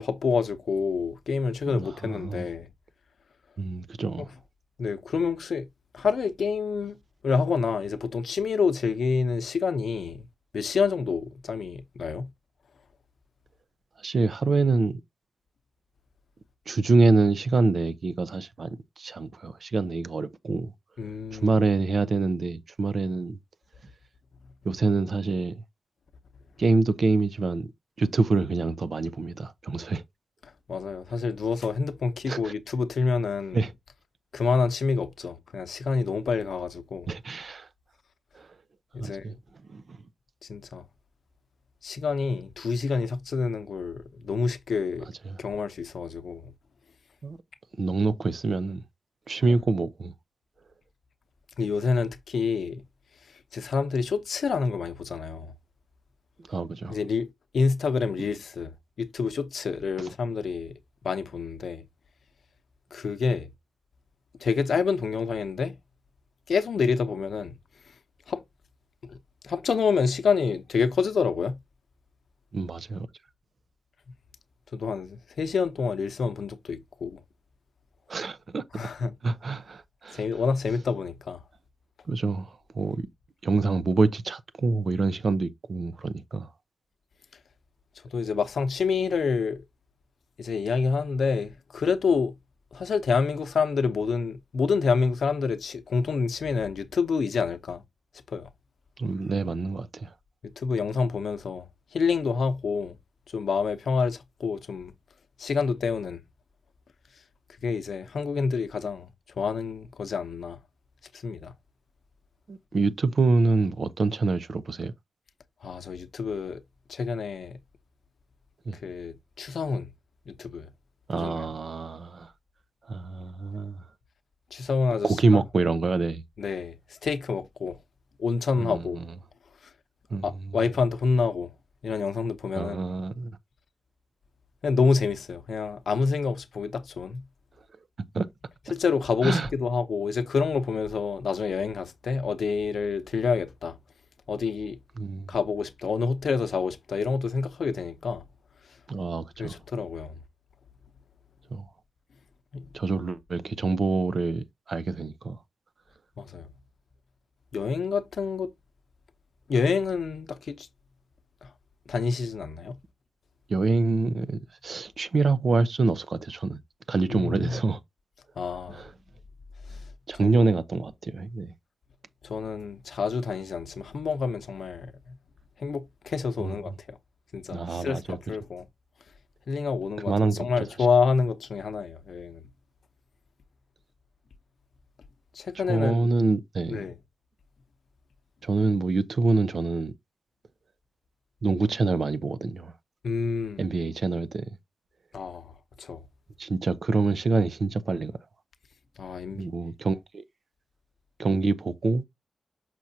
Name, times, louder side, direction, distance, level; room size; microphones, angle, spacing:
voice 1, 0.0-2.7 4.2-4.3 4.8-5.7 5.9-7.0 7.2-10.3 10.5-12.3 21.0-21.6 30.4-33.7 34.3-37.1 38.9-39.4 40.4-40.8 41.8-45.1 45.4-46.5 49.5-49.6 51.6-52.8 53.5-55.5 56.9-57.3 57.5-58.7 59.0-60.8 61.0-61.8 62.9-63.5 64.4-65.8 66.5-67.6 68.3-68.4 69.1-69.2 69.4-71.6 74.7-77.2 78.7-79.1 80.1-81.4 88.1-89.6 90.4-92.3 92.7-97.8 98.3-98.5 100.6-103.0 103.3-104.9 105.4-106.2 107.6-109.1 109.3-110.6 111.1-111.5 115.6-116.6 116.9-117.6 118.7-119.9 120.3-120.7 121.1-121.4 124.5-125.4 126.4-127.8 128.2-129.0 130.2-131.5 131.8-132.8 134.6-137.2 138.7-143.8 144.3-144.8 145.3-148.2 149.4-150.2 152.5-152.7 156.2-156.5 157.5-158.5 159.5-160.7 161.4-161.5 161.9-162.8 167.1-167.6 168.4-168.9 169.7-169.8 170.2-170.5 172.2-174.9 175.6-177.0 177.3-178.7 179.5-182.5 185.3-186.1 186.7-187.0 193.0-193.6 195.1-195.5 195.8-196.0 199.0-199.5, left 5 dB, 90° left, 0.7 m, -28 dB
voice 2, 1.7-2.5 3.6-4.3 14.0-15.0 16.7-20.7 21.3-23.4 24.6-25.5 26.6-27.7 28.0-30.0 32.3-32.5 33.5-33.7 37.1-37.7 38.4-38.5 39.0-39.3 39.7-39.8 45.3-45.4 47.2-47.4 47.8-48.8 49.3-50.1 56.5-57.0 72.5-73.1 78.1-78.6 79.2-80.2 82.1-83.1 83.4-86.5 99.0-100.1 112.5-114.9 118.7-118.8 121.1-122.3 122.9-123.8 125.0-126.2 128.6-129.0 130.1-130.2 132.5-133.3 138.1-138.3 139.2-139.5 145.0-145.3 148.9-149.5 151.5-151.6 152.7-155.4 163.5-166.6 166.9-167.8 168.7-168.9 170.1-171.5 176.4-176.5 177.5-178.2 180.1-180.5 185.7-186.8 188.4-189.9 191.4-192.7 193.6-194.5 196.4-198.1 199.3-200.2 201.2-202.0, right 3 dB, 60° right, 0.6 m, -26 dB
6.2 x 5.9 x 2.7 m
wide cardioid pair, 140°, 0 cm